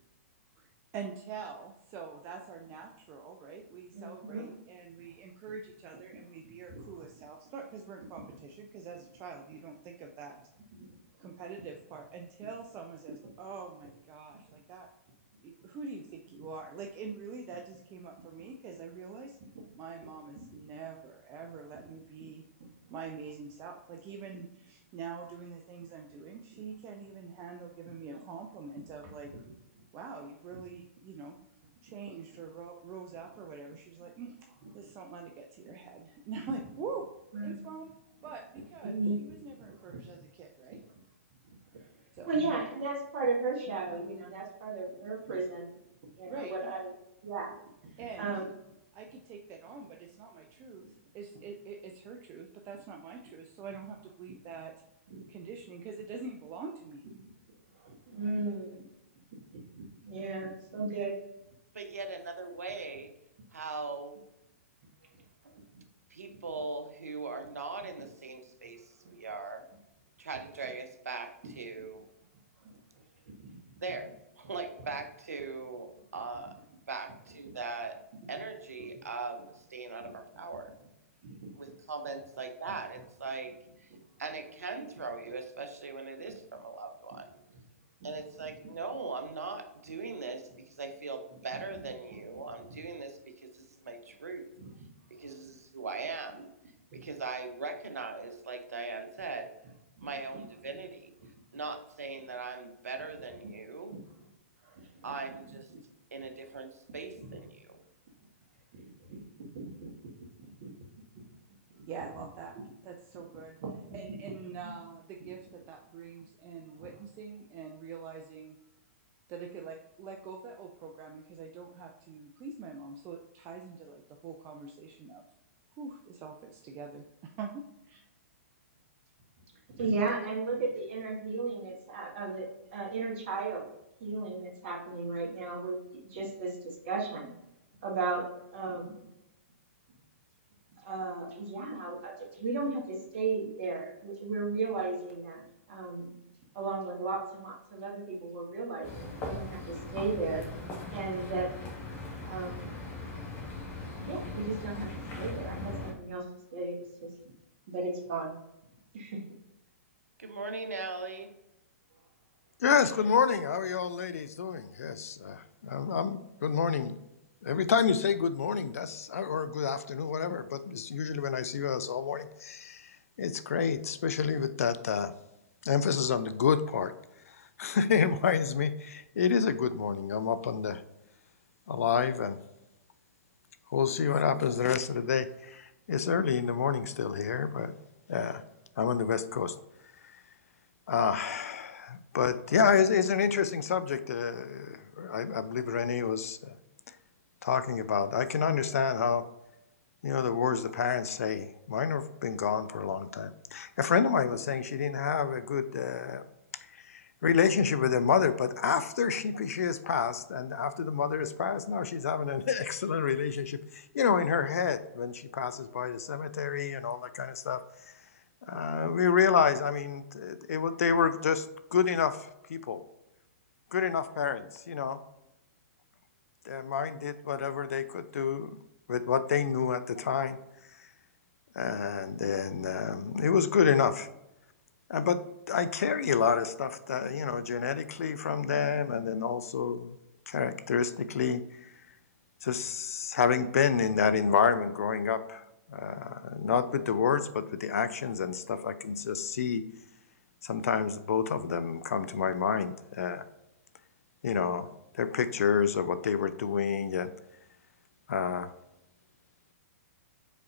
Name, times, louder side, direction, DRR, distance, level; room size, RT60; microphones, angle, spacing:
voice 1, 0.6-10.4 11.2-14.9 15.4-19.4 19.7-22.4 22.9-29.3 29.9-31.4 31.8-34.4 34.7-37.1 37.4-37.9 38.2-40.8 42.1-42.3 46.2-46.6 48.0-48.3 48.9-54.7 55.3-57.1 111.9-112.6 112.8-113.6 113.9-118.6 119.3-125.2 125.7-128.0, right 5 dB, 30° right, 3 dB, 0.5 m, -44 dB
voice 2, 3.9-4.4 6.7-6.8 10.8-10.9 20.4-20.5 37.3-37.6 38.8-39.2 39.9-40.0 42.2-45.7 46.2-46.9 47.2-47.6 48.2-48.5 55.1-55.2 58.1-58.8 59.8-61.2 73.3-73.5 81.2-81.5 96.9-97.0 100.3-100.4 104.6-105.1 107.2-107.4 108.7-109.2 109.5-109.9 110.6-110.7 111.8-111.9 113.6-113.7 114.6-114.7 116.8-116.9 129.8-133.7 134.0-137.3 137.8-138.9 140.8-146.2 146.5-150.5 150.9-151.5 152.2-152.8 154.0-154.9 155.2-156.3 156.5-157.1 157.7-158.3 158.9-159.2, right 3 dB, 55° right, -1 dB, 1.6 m, -35 dB
voice 3, 61.7-63.1 63.5-64.2 65.4-65.6 66.1-69.6 70.2-72.1 73.8-74.1 74.4-76.5 76.9-78.0 78.3-80.7 81.6-83.9 84.2-87.4 88.0-94.5 95.1-96.5 96.9-99.5 100.0-101.1 101.5-104.0 105.0-105.7 106.1-107.8 160.2-161.4, right 3 dB, 85° right, 7 dB, 0.7 m, -40 dB
sound 1, 148.8-155.9, left 2 dB, 25° left, 1.5 m, -40 dB
voice 4, 162.6-167.0 167.4-175.1 175.6-176.9 177.3-180.8 181.7-182.4 183.7-187.7 188.1-188.4 188.8-189.5 190.9-196.5 197.4-199.2 200.0-206.2 206.9-217.6 218.5-221.5 221.7-222.8 223.7-225.0 226.5-228.6 228.9-230.4 231.6-234.1 234.9-235.2 235.5-240.0 240.3-241.7 242.4-249.6 250.4-253.2 254.2-254.7 254.9-257.1 258.1-258.5, left 7 dB, 70° left, 13 dB, 0.4 m, -28 dB
5.0 x 4.1 x 2.5 m, 0.89 s
hypercardioid pair, 115°, 8 cm